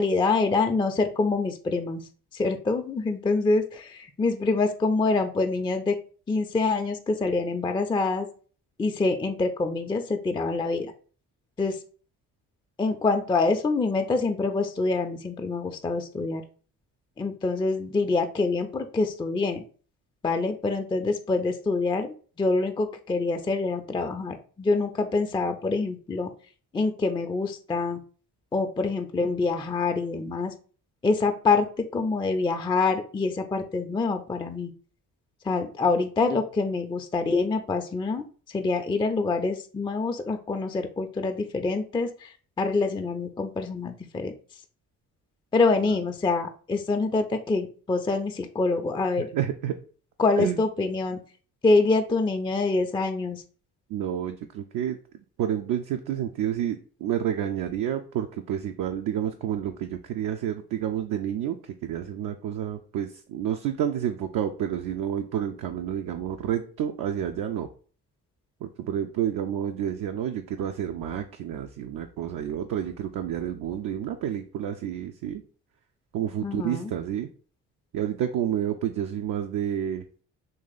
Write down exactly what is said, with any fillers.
realidad era no ser como mis primas, ¿cierto? Entonces, mis primas como eran pues niñas de quince años que salían embarazadas y se, entre comillas, se tiraban la vida. Entonces, en cuanto a eso, mi meta siempre fue estudiar, a mí siempre me ha gustado estudiar. Entonces diría que bien porque estudié, ¿vale? Pero entonces después de estudiar, yo lo único que quería hacer era trabajar. Yo nunca pensaba, por ejemplo, en qué me gusta o, por ejemplo, en viajar y demás. Esa parte como de viajar y esa parte es nueva para mí. O sea, ahorita lo que me gustaría y me apasiona sería ir a lugares nuevos, a conocer culturas diferentes, a relacionarme con personas diferentes. Pero vení, o sea, esto no trata que vos seas mi psicólogo. A ver, ¿cuál es tu opinión? ¿Qué diría tu niño de diez años? No, yo creo que, por ejemplo, en cierto sentido sí me regañaría porque pues igual, digamos, como en lo que yo quería hacer, digamos, de niño, que quería hacer una cosa, pues no estoy tan desenfocado, pero si no voy por el camino, digamos, recto hacia allá, no. Porque, por ejemplo, digamos, yo decía, no, yo quiero hacer máquinas y una cosa y otra, yo quiero cambiar el mundo y una película así, ¿sí? Como Ajá. futurista, ¿sí? Y ahorita como me veo, pues yo soy más de,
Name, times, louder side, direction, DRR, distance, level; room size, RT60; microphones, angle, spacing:
voice 1, 0.0-2.0 2.3-6.0 6.3-8.3 8.8-10.9 11.6-11.8 12.8-16.4 17.2-19.6 20.2-26.3 26.7-28.0 28.5-30.5 31.0-34.7 35.4-44.3 45.5-49.3 50.2-51.2 51.6-53.4 76.4-76.9, left 3 dB, 15° left, 6 dB, 0.4 m, -26 dB
voice 2, 49.3-49.8 50.4-50.6 53.9-55.0 55.4-67.7 68.6-75.4 76.1-77.3 77.9-80.0, right 10 dB, 60° right, 5 dB, 0.5 m, -29 dB
2.9 x 2.7 x 3.9 m, 0.41 s
hypercardioid pair, 45°, 39 cm